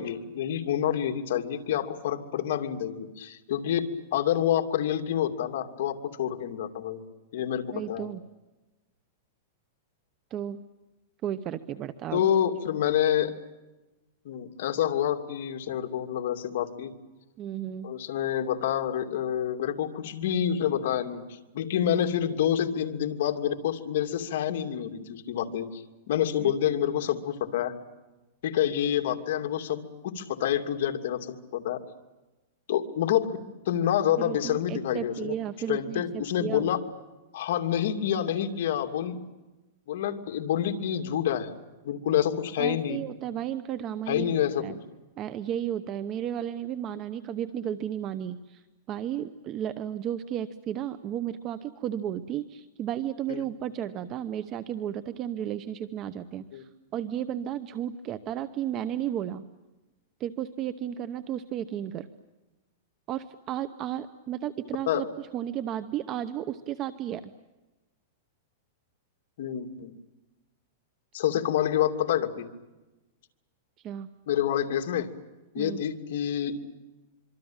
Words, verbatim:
यही हुनर यही चाहिए कि आपको फर्क पड़ना भी नहीं चाहिए, क्योंकि अगर वो आपका रियलिटी में होता ना तो आपको छोड़ के नहीं जाता भाई। ये मेरे को वही पता तो। है। तो कोई फर्क नहीं पड़ता तो अब। फिर मैंने, हम्म, ऐसा हुआ कि उसने मेरे को मतलब ऐसे बात की, हम्म हम्म। और उसने बता मेरे अ, मेरे को कुछ भी उसने बताया नहीं। बल्कि मैंने फिर दो से तीन दिन बाद मेरे को मेरे से सहन ही नहीं हो रही थी उसकी बातें। मैंने उसको बोल दिया कि मेरे को सब कुछ पता है, ठीक है, ये ये बातें हैं, मेरे को सब कुछ पता है, ए टू जेड तेरा सब कुछ पता है। तो मतलब इतना ज्यादा फिर उसने बेशर्मी दिखाई है एक्सेप्ट उसने किया, उस फिर टाइम उसने पे। एक्सेप्ट उसने किया। बोला हाँ नहीं किया नहीं किया, बोल बोला बोली कि झूठ है, बिल्कुल ऐसा कुछ है ही ऐसे ही नहीं, होता है भाई, इनका ड्रामा है ही यही नहीं ऐसा होता है। कुछ। ऐ- यही होता है, मेरे वाले ने भी माना नहीं, कभी अपनी गलती नहीं मानी भाई। ल- जो उसकी एक्स थी ना, वो मेरे को आके खुद बोलती कि भाई ये तो मेरे हम्म, ऊपर चढ़ रहा था, मेरे से आके बोल रहा था कि हम रिलेशनशिप में आ जाते हैं। हम्म, और ये बंदा झूठ कहता रहा कि मैंने नहीं बोला। तेरे को उस पर यकीन करना तो उस पर यकीन कर। और फ- आ, आ, मतलब इतना पता सब है। कुछ होने के बाद भी आज वो उसके साथ ही है। हम्म, सबसे कमाल की बात पता करती, क्या? मेरे वाले केस में ये हम्म थी कि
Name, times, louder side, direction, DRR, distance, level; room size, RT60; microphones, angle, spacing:
voice 1, 0.0-3.9 4.1-7.0 7.3-8.1 12.1-13.4 14.2-16.9 17.8-27.7 28.4-31.8 32.7-33.4 33.7-35.3 35.7-36.8 37.3-39.2 39.9-41.5 41.8-43.0 44.1-44.6 53.3-53.4 56.5-56.6 64.9-65.1 69.4-69.9 71.1-72.5 74.3-75.1 75.5-76.5, left 10 dB, 60° left, 5 dB, 2.8 m, -28 dB
voice 2, 7.7-8.2 10.3-10.7 11.2-12.3 17.4-17.9 26.4-26.6 34.2-36.7 42.6-44.4 44.6-44.8 45.2-59.5 60.2-62.1 63.1-67.3 73.8-74.1 75.6-75.8, right 10 dB, 25° right, 13 dB, 0.9 m, -33 dB
26.0 x 25.0 x 9.0 m, 1.1 s
supercardioid pair, 165°, 0 cm